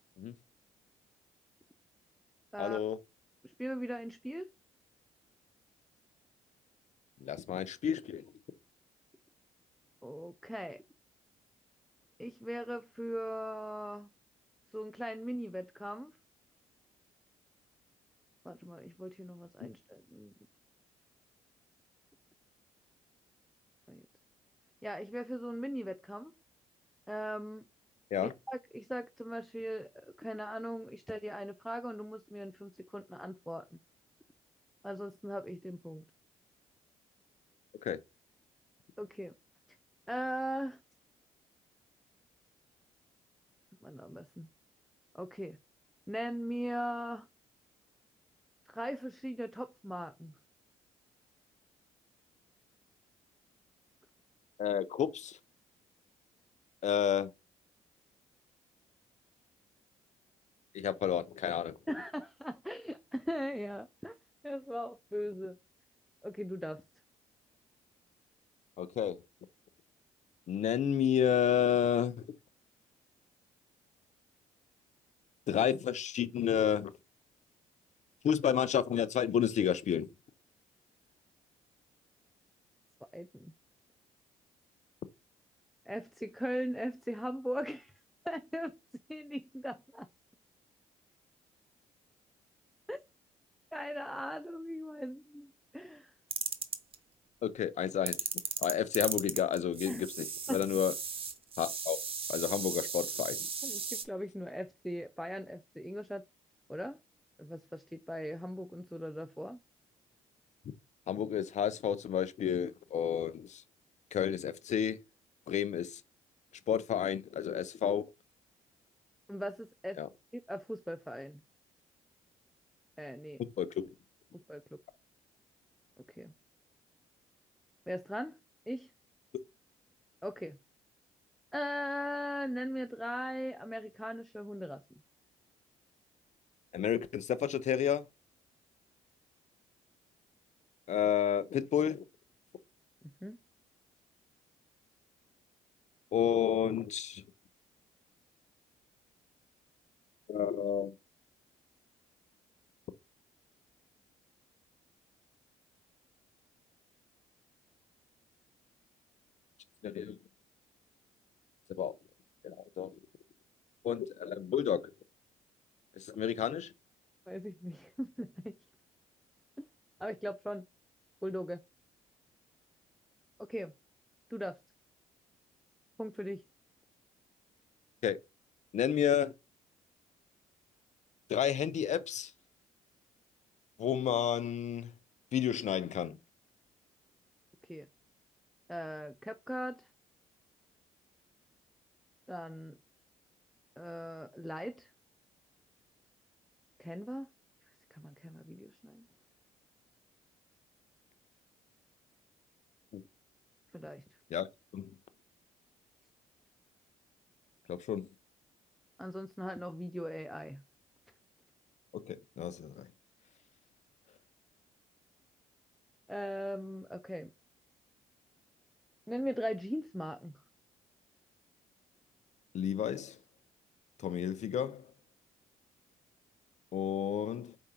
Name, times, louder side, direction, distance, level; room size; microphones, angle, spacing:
voice 1, 2.6-3.0 7.2-8.3 19.6-19.7 28.1-28.3 37.8-38.0 54.6-55.4 56.8-57.3 60.7-61.8 68.8-69.2 70.5-72.3 75.5-76.9 78.2-80.1 97.4-98.2 98.6-100.9 101.6-102.0 102.3-103.5 111.1-113.6 114.1-115.0 115.5-116.0 116.7-118.1 120.0-120.1 123.4-123.9 136.7-138.0 140.9-142.0 146.1-147.2 150.3-150.9 159.8-160.2 161.8-162.0 162.4-163.0 163.8-164.8 166.0-166.7 178.0-178.2 178.7-179.3 181.3-182.3 183.8-184.9 185.3-186.2 202.9-203.0 204.3-205.0 207.7-208.1 211.9-212.9 222.5-223.2 224.0-224.9 226.7-227.6, left 9 dB, 55° left, 0.6 m, -31 dB
voice 2, 3.4-4.5 10.0-10.8 12.2-14.1 14.7-16.1 18.4-20.3 23.9-24.0 24.8-26.3 27.1-27.6 28.2-29.9 30.2-33.8 34.8-36.0 39.0-39.3 40.1-40.8 43.8-44.5 45.1-45.6 46.1-47.3 48.7-50.3 61.9-64.1 64.4-65.6 66.2-66.8 83.1-83.5 85.9-87.9 88.2-88.8 89.1-90.1 92.9-93.0 93.7-96.1 99.9-100.0 100.5-100.6 103.6-106.2 106.7-107.0 107.4-109.6 119.3-120.0 120.3-121.4 123.0-123.4 124.5-124.6 126.1-126.3 127.9-128.4 128.7-128.9 130.2-130.6 131.5-134.8 143.2-143.4 167.3-168.5 169.6-169.7 170.0-170.6 171.2-171.6 173.5-173.7 174.3-174.6 176.0-176.4 187.7-187.9 188.7-189.9 192.3-192.8 193.8-194.9 196.8-197.3 197.9-199.0 203.7-204.0 209.0-210.6 216.1-217.3 219.1-220.3, equal, ahead, 0.3 m, -39 dB
sound 1, 96.3-96.9 98.1-104.0, right 5 dB, 40° right, 0.8 m, -37 dB
4.8 x 3.5 x 2.8 m
supercardioid pair, 60°, 15 cm